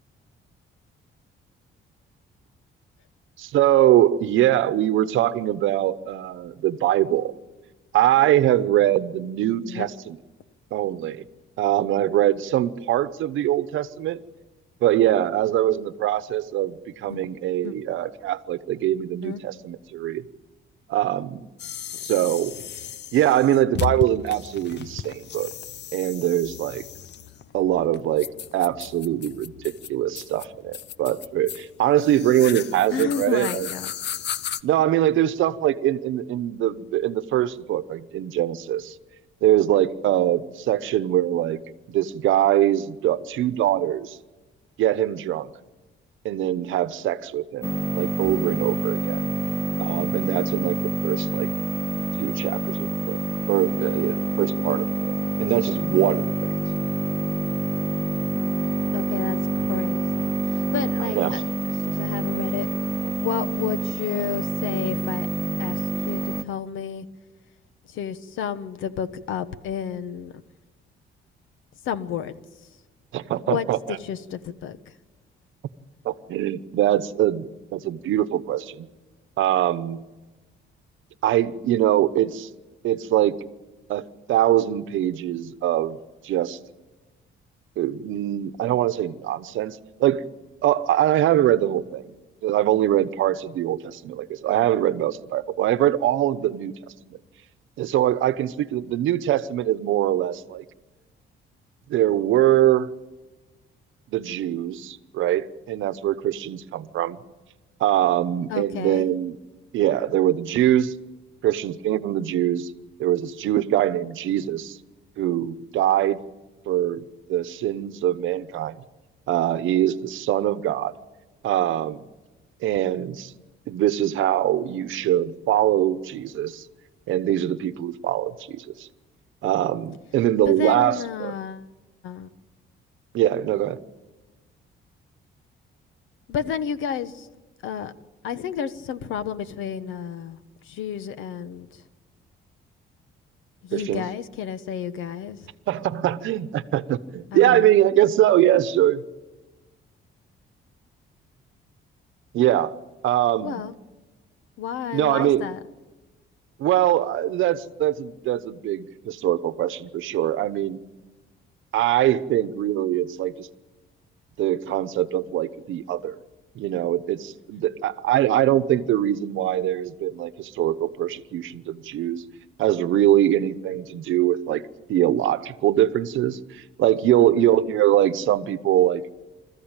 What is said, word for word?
So, yeah, we were talking about uh, the Bible. I have read the New Testament only. Um, I've read some parts of the Old Testament, but yeah, as I was in the process of becoming a uh, Catholic, they gave me the New Testament to read. Um, so, yeah, I mean, like the Bible is an absolutely insane book, and there's like a lot of like absolutely ridiculous stuff in it. But for, honestly, for anyone that hasn't read it, I, no, I mean like there's stuff like in in in the in the first book, like in Genesis, there's like a section where like this guy's da- two daughters get him drunk and then have sex with him like over and over again, um, and that's in like the first like two chapters of the book or the yeah, first part of the book, and that's just one of the things. Okay, that's crazy. But like, yeah. Since I haven't read it, what would you say if I asked you to tell me to sum the book up in some words? What's the gist of the book? That's a that's a beautiful question. Um, I you know it's it's like a thousand pages of just mm, I don't want to say nonsense. Like uh, I haven't read the whole thing. I've only read parts of the Old Testament. Like I said, I haven't read most of the Bible, but I've read all of the New Testament, and so I, I can speak to the, the New Testament is more or less like there were the Jews, right? And that's where Christians come from. Um, okay. And then, yeah, there were the Jews. Christians came from the Jews. There was this Jewish guy named Jesus who died for the sins of mankind. Uh, he is the Son of God. Um, and this is how you should follow Jesus. And these are the people who followed Jesus. Um, and then the then, last uh, one. Yeah, no, go ahead. But then you guys, uh, I think there's some problem between uh, Jews and Christians. You guys. Can I say you guys? Yeah, um, I mean, I guess so. Yeah, sure. Yeah. Um, well, why? No, why I mean, is that? Well, that's that's a, that's a big historical question for sure. I mean, I think really it's like just the concept of like the other, you know, it's I, I don't think the reason why there's been like historical persecutions of Jews has really anything to do with like theological differences. Like you'll you'll hear like some people like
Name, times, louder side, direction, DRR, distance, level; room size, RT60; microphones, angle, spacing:
voice 1, 3.4-7.3 7.9-10.2 10.7-11.2 11.6-14.2 14.8-20.2 20.9-21.5 22.0-22.5 23.1-25.5 25.9-26.8 27.5-28.3 28.5-33.7 34.6-38.9 39.4-41.6 41.9-44.2 44.8-45.5 46.2-47.7 47.9-49.2 49.8-50.8 51.0-51.5 52.2-53.2 53.5-55.1 55.4-56.5 61.0-61.4 73.1-74.0 76.0-78.9 79.4-80.1 81.2-82.5 82.8-83.4 83.9-86.0 86.2-86.6 87.8-90.2 90.6-92.1 92.4-96.9 97.8-100.6 101.9-102.9 104.1-107.2 107.8-109.3 109.7-110.9 111.4-112.7 113.0-114.8 115.2-116.2 116.7-118.8 119.3-120.9 121.4-122.0 122.6-123.3 123.7-126.7 127.1-128.9 129.4-131.3 133.1-133.8 143.7-144.0 145.7-149.0 152.3-152.8 153.0-153.6 154.9-155.4 156.6-160.8 161.7-163.5 164.4-166.2 166.5-172.2 172.6-174.6 174.9-179.0, right 12 dB, 80° right, 14 dB, 0.9 m, -22 dB
sound 1, 21.6-34.6, left 9 dB, 60° left, 0.8 m, -35 dB
voice 2, 32.9-33.9 58.9-61.4 61.6-62.7 63.0-65.3 65.6-67.1 67.9-70.4 71.8-72.3 72.6-72.7 73.5-73.7 74.0-75.0 108.5-109.1 130.5-131.7 132.0-132.3 136.3-137.3 137.6-137.9 138.2-141.8 143.6-145.5 147.3-147.7 153.4-153.7 154.6-155.6 167.6-167.7 177.2-177.6, left 8 dB, 85° left, 14 dB, 1.1 m, -31 dB
sound 2, 47.6-66.4, right 3 dB, 15° right, 1.3 m, -27 dB
26.5 x 14.0 x 9.0 m, 1.2 s
cardioid pair, 90°, 20 cm